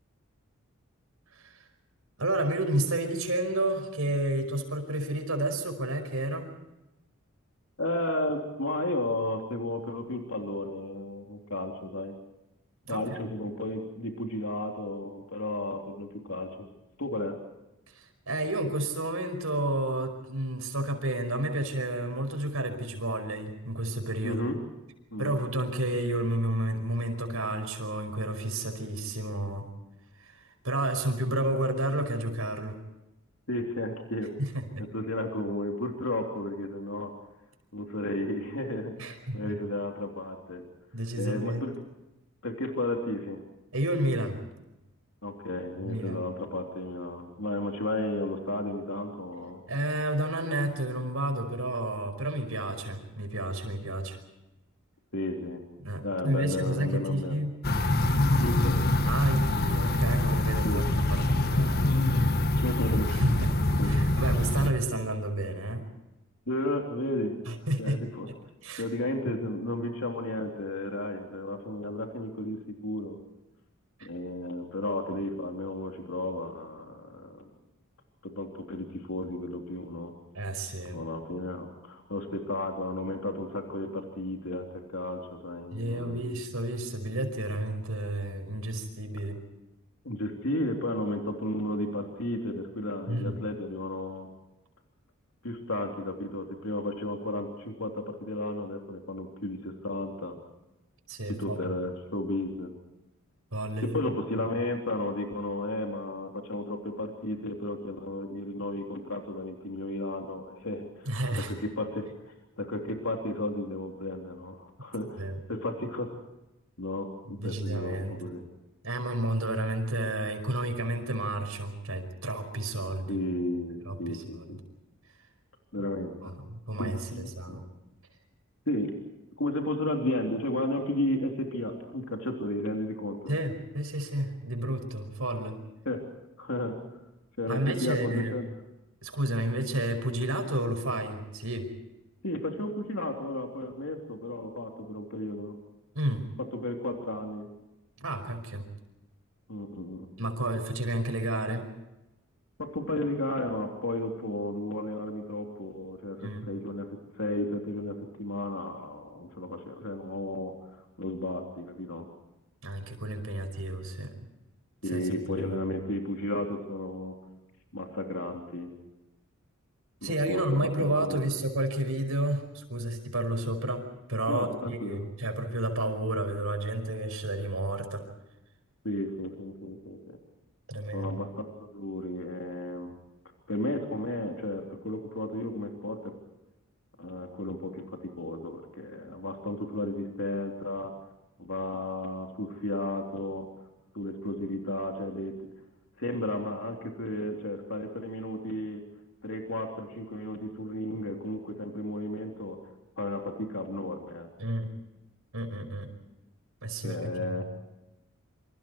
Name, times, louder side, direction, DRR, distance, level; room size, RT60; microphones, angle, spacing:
voice 1, 2.2-6.5 12.9-13.0 18.0-24.4 25.2-29.7 30.3-32.8 34.4-34.8 39.0-39.5 40.9-41.6 43.7-44.4 45.8-46.2 49.7-54.2 55.8-57.5 59.1-60.8 61.1-61.9 63.1-63.5 63.8-65.9 67.5-68.0 68.6-68.8 74.0-74.1 80.3-81.0 85.7-89.4 93.1-93.4 101.1-101.6 103.5-104.0 111.1-111.5 115.2-115.4 117.3-118.2 118.8-123.2 123.9-124.6 126.2-127.6 133.3-135.6 137.5-138.4 139.0-141.7 146.0-146.3 148.0-148.7 150.2-151.7 156.2-156.5 162.6-164.1 164.9-165.0 165.4-165.6 170.0-178.1 180.7-181.1 204.4-204.7 205.3-205.9 206.6-207.4, right 1 dB, 90° right, 6 dB, 5.3 m, -31 dB
voice 2, 7.8-12.1 12.9-16.7 17.0-17.4 24.2-24.6 25.1-25.4 33.5-34.3 34.8-37.1 37.7-39.0 39.3-40.6 41.2-41.7 42.4-43.4 45.2-49.6 55.1-55.7 56.0-57.4 58.4-58.8 60.6-60.8 62.6-63.1 63.8-63.9 66.5-67.3 67.8-68.3 68.8-73.2 74.0-77.4 78.2-80.1 80.9-86.4 90.0-94.3 95.4-100.4 101.3-102.7 103.8-112.1 112.6-116.1 116.8-118.4 123.1-124.6 125.7-126.1 126.8-127.6 128.7-128.9 129.4-133.3 135.9-136.1 136.4-136.8 137.4-138.5 142.2-145.6 146.4-147.5 149.5-150.1 152.6-156.9 157.2-160.6 161.0-162.1 164.8-167.2 167.7-168.7 170.0-171.2 174.3-175.0 178.8-180.2 180.9-182.9 183.5-186.1 187.0-190.9 191.4-193.5 193.9-195.4 196.0-198.8 199.2-202.6 203.0-204.3 206.8-207.4, left 1 dB, 70° left, 2 dB, 3.6 m, -33 dB
sound 1, 57.6-64.7, left 1 dB, 50° left, 1.7 m, -25 dB
28.5 x 25.5 x 4.7 m, 0.93 s
head